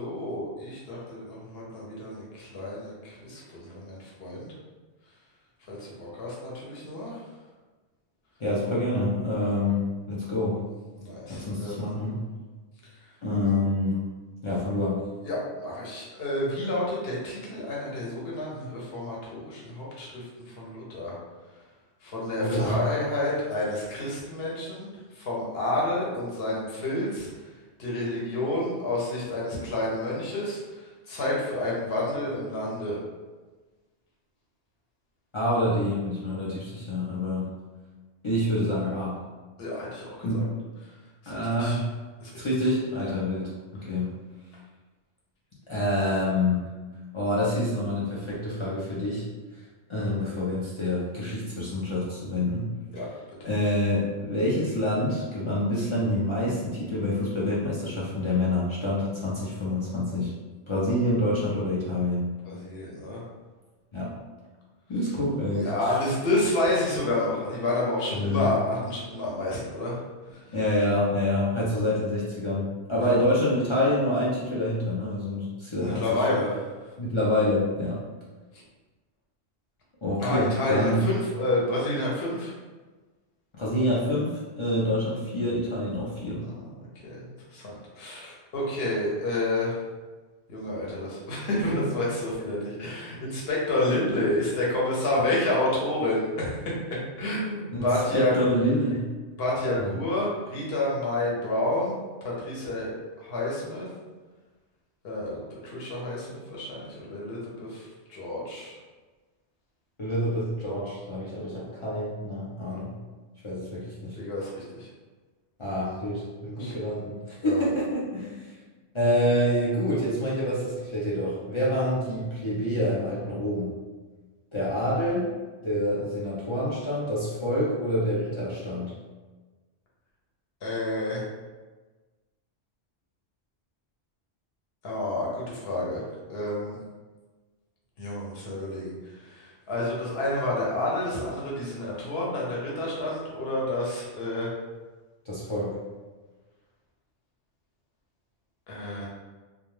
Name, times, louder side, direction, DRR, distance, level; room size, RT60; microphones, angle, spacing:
voice 1, 0.0-4.5 5.7-7.2 11.0-11.9 15.2-21.1 22.0-27.3 27.8-33.0 39.6-40.4 41.2-41.8 42.2-42.4 43.0-43.1 52.9-53.1 53.4-53.5 62.5-63.2 65.5-70.0 70.3-70.5 73.0-73.2 75.8-76.7 80.2-82.5 83.9-84.0 86.4-89.8 90.5-98.3 99.4-102.0 102.2-103.9 105.0-108.8 114.1-114.9 116.6-116.9 117.4-117.7 130.6-131.2 134.8-136.0 136.3-136.8 138.0-144.5 148.7-149.1, left 1 dB, 65° left, -5 dB, 1.0 m, -30 dB
voice 2, 8.4-10.6 11.3-12.2 13.2-14.1 14.4-15.1 22.4-22.8 35.3-37.5 38.2-39.2 40.2-40.5 41.3-41.9 42.4-44.2 45.7-46.7 47.1-49.2 49.9-52.7 53.4-60.3 60.7-62.3 63.9-64.2 64.9-65.7 68.1-68.5 70.5-76.2 77.0-78.0 80.0-81.1 83.6-86.5 97.7-99.1 99.8-99.9 110.0-112.9 113.4-114.2 115.6-118.4 118.9-123.7 124.5-125.3 125.6-129.0 145.3-145.8, left 1 dB, 45° left, -8 dB, 0.4 m, -27 dB
2.3 x 2.3 x 3.1 m, 1.3 s
omnidirectional pair, 1.2 m